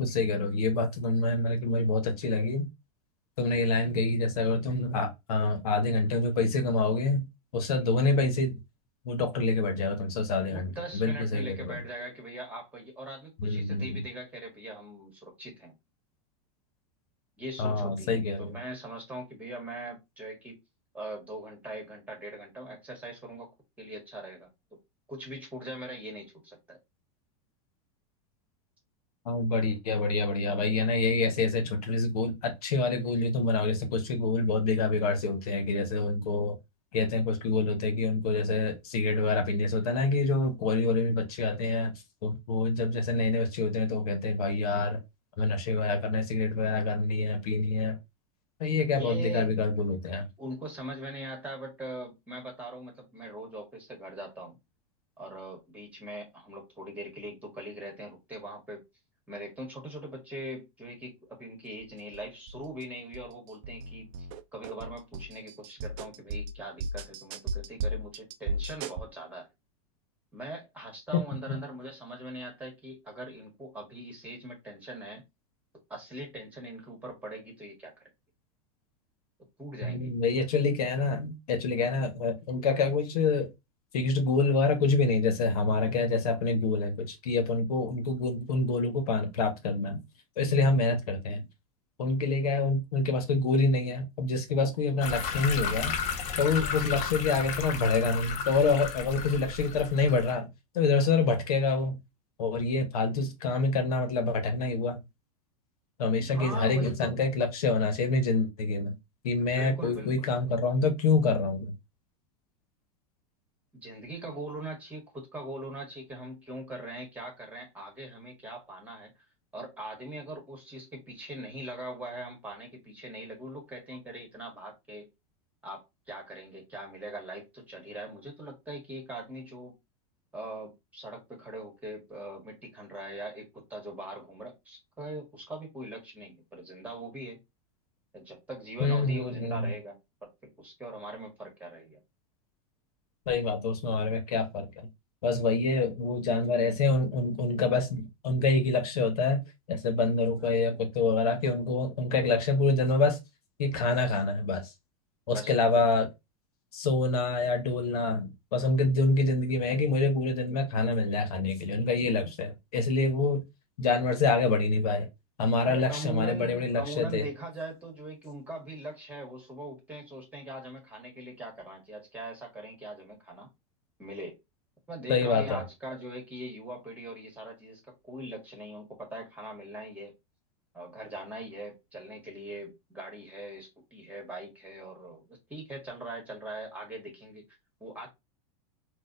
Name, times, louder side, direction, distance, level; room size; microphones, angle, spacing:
voice 1, 0.0-2.7 3.4-7.2 7.5-8.5 9.0-11.8 13.4-14.0 17.6-18.6 29.2-36.6 36.9-41.9 42.2-45.0 45.4-48.0 48.6-50.3 71.1-71.2 71.5-71.6 79.8-83.5 83.9-90.0 90.4-91.5 92.0-95.9 96.4-100.5 100.7-102.0 102.4-105.0 106.0-108.9 109.2-111.7 138.8-139.7 143.3-144.9 145.2-149.4 149.7-153.2 153.6-154.7 155.3-156.1 156.7-163.4 163.8-165.1 165.4-167.3 175.1-175.6, left 3 dB, 85° left, 1.0 m, -27 dB
voice 2, 10.5-15.7 17.4-20.5 20.9-23.5 23.8-24.5 25.1-26.8 48.9-49.5 50.4-54.6 55.2-58.8 59.3-64.3 64.5-69.5 70.3-75.2 75.9-78.1 79.6-80.2 106.3-107.2 109.5-110.3 113.7-119.1 119.5-125.1 125.6-129.7 130.3-137.4 138.1-140.3 140.6-142.0 155.3-155.8 165.7-173.5 174.0-174.3 174.9-180.1 180.7-187.4 187.8-188.1, right 1 dB, 10° right, 1.6 m, -41 dB
sound 1, 61.8-61.9 62.1-62.8 63.1-63.3 63.6-69.0, right 2 dB, 60° right, 0.4 m, -35 dB
Chiemsee Fraueninsel Frühling Regenrinne, 95.0-100.3, left 6 dB, 40° left, 0.6 m, -34 dB
4.0 x 2.4 x 2.5 m
supercardioid pair, 130°, 19 cm